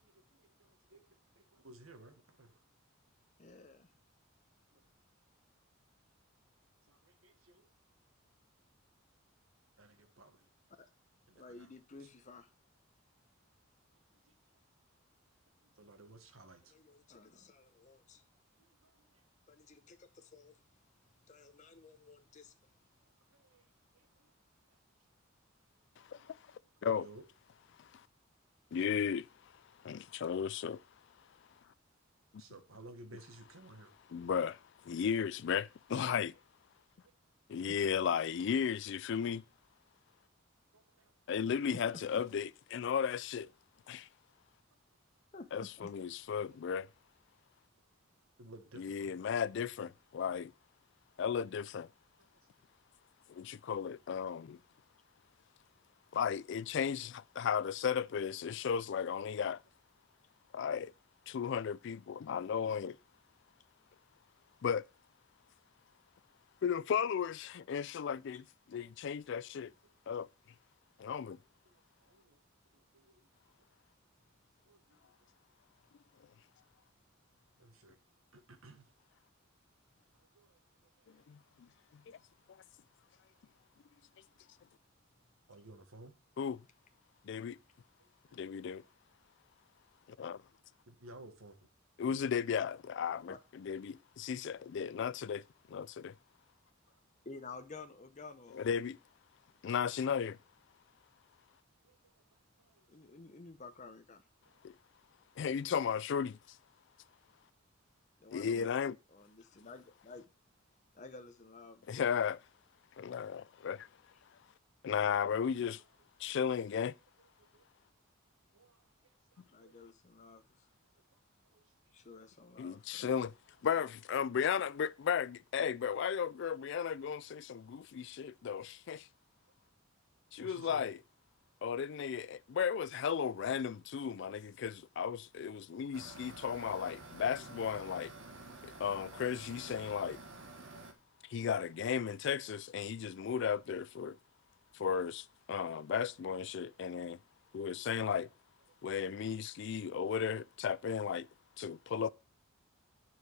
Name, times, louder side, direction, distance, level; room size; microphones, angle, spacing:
voice 1, 0.0-1.0 1.3-2.5 4.7-4.8 6.9-7.7 9.8-10.5 11.3-11.7 12.0-12.1 14.5-14.6 15.6-16.7 18.8-19.2 23.3-24.3 24.7-24.8 26.0-26.6 27.0-27.2 28.7-29.1 32.3-33.9 37.0-37.1 37.6-38.1 40.9-41.1 46.4-46.6 48.4-49.1 52.2-52.5 62.5-62.6 71.6-72.4 72.7-73.6 74.6-75.3 77.6-78.0 78.3-78.9 80.1-81.3 85.5-86.1 88.0-88.4 90.9-91.6 96.9-97.0 101.8-102.9 104.4-104.7 113.0-113.2 115.8-115.9 117.2-117.6 118.5-119.7 120.8-121.2 121.4-122.2 130.4-130.8 146.7-146.8, right 2 dB, 85° right, 1.5 m, -58 dB
voice 2, 3.4-3.9 10.8-10.9 11.3-12.5 16.7-18.2 19.5-20.6 21.3-22.5 37.7-37.8 41.7-42.2 45.3-45.9 93.3-93.4 97.2-98.7 102.9-104.2 108.2-108.7 109.1-110.3 110.9-112.1 119.5-120.7 121.9-123.1, left 3 dB, 35° left, 0.7 m, -52 dB
voice 3, 28.7-29.2 29.8-30.8 34.1-36.3 37.5-39.4 41.3-43.5 43.9-44.1 45.5-46.9 48.8-50.5 51.2-51.9 53.3-54.6 56.1-59.6 60.5-60.9 61.3-63.0 64.6-64.8 66.6-69.7 70.1-70.3 71.0-71.4 81.3-81.7 82.1-82.2 82.5-82.6 86.4-86.6 87.2-87.6 88.3-88.8 90.2-90.4 92.0-95.4 95.7-96.1 98.5-99.0 99.6-100.4 104.6-104.7 105.4-106.4 108.3-109.0 111.9-112.4 113.0-113.9 114.8-115.8 116.2-116.9 122.6-123.3 123.6-129.1 130.3-131.0 131.6-138.1 138.6-140.2 141.2-144.2 144.7-147.2 147.5-148.3 148.8-151.3 151.6-152.1, left 7 dB, 60° left, 0.3 m, -35 dB
sound 1, 135.9-140.9, right 2 dB, 65° right, 1.4 m, -50 dB
9.5 x 4.8 x 4.7 m
head